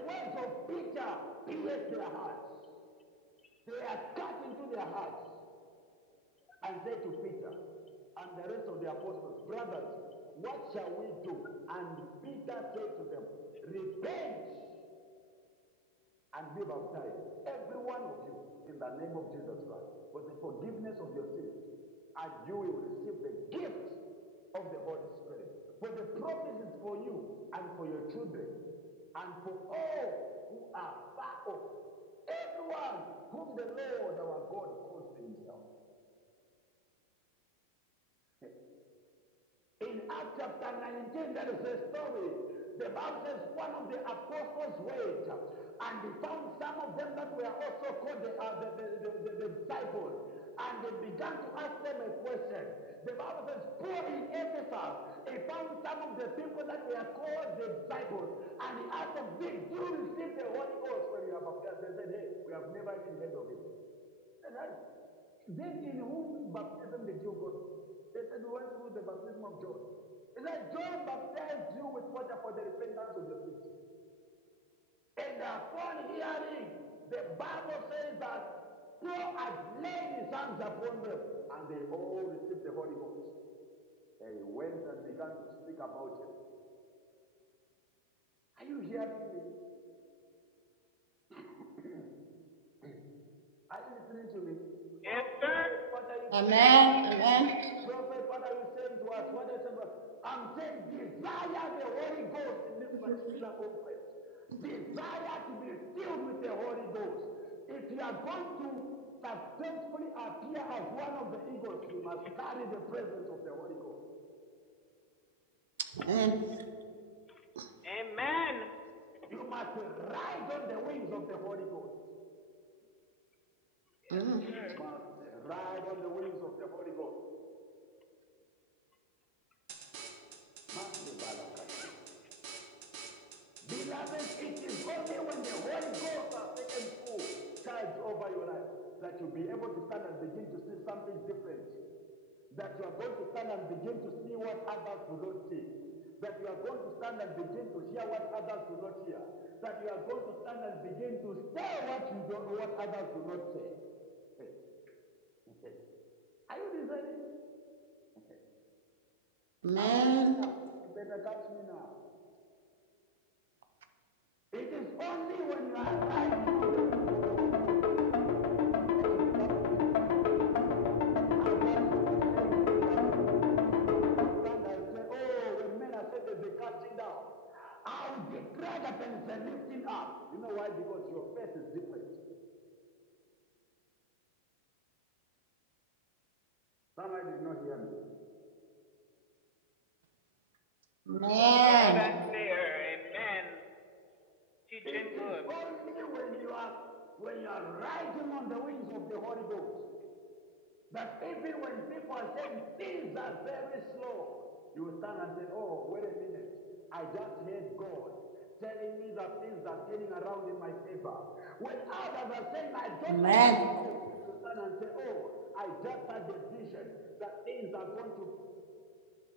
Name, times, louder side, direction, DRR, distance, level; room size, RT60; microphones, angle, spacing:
voice 1, 0.0-2.5 3.7-5.3 6.6-7.6 8.2-10.0 10.3-13.3 13.6-14.6 16.3-19.9 20.1-21.5 22.1-23.9 24.5-28.6 29.1-31.8 32.3-35.6 38.4-38.6 39.8-63.6 64.4-64.8 65.4-67.6 68.1-69.8 70.3-73.6 75.2-76.8 77.1-78.5 79.0-83.2 84.2-86.4 88.6-89.5 91.3-92.1 92.8-93.1 93.7-94.7 95.0-96.8 97.8-104.0 104.6-107.3 107.7-108.9 109.2-114.0 119.3-121.9 124.6-127.2 130.7-132.0 133.6-137.3 137.6-138.7 139.0-141.6 142.5-145.7 146.2-149.3 149.6-153.7 154.4-154.6 155.5-155.8 156.5-157.3 158.3-158.4 159.8-161.9 164.5-167.8 169.0-170.2 171.1-173.6 174.1-182.0 187.0-188.0 194.8-196.9 197.2-199.7 200.9-204.4 204.7-206.5 206.9-208.2 208.6-216.9 217.2-218.3, right 1 dB, 10° right, 3 dB, 1.0 m, -41 dB
voice 2, 95.0-95.7 117.8-118.7 124.1-124.8 131.7-131.9 191.4-193.6 194.7-195.4 196.0-196.1 202.4-202.5, left 3 dB, 15° left, 6 dB, 0.4 m, -37 dB
voice 3, 96.3-97.7 103.1-103.4 115.9-116.3 117.6-117.7 124.1-124.4 159.6-160.4 191.1-192.1 213.1-213.6, right 6 dB, 80° right, 9 dB, 0.4 m, -25 dB
sound 1, 129.7-137.7, right 5 dB, 60° right, 1.0 m, -47 dB
sound 2, 165.8-174.3, left 6 dB, 60° left, 0.7 m, -29 dB
7.7 x 5.7 x 3.7 m, 2.5 s
hypercardioid pair, 115°, 0 cm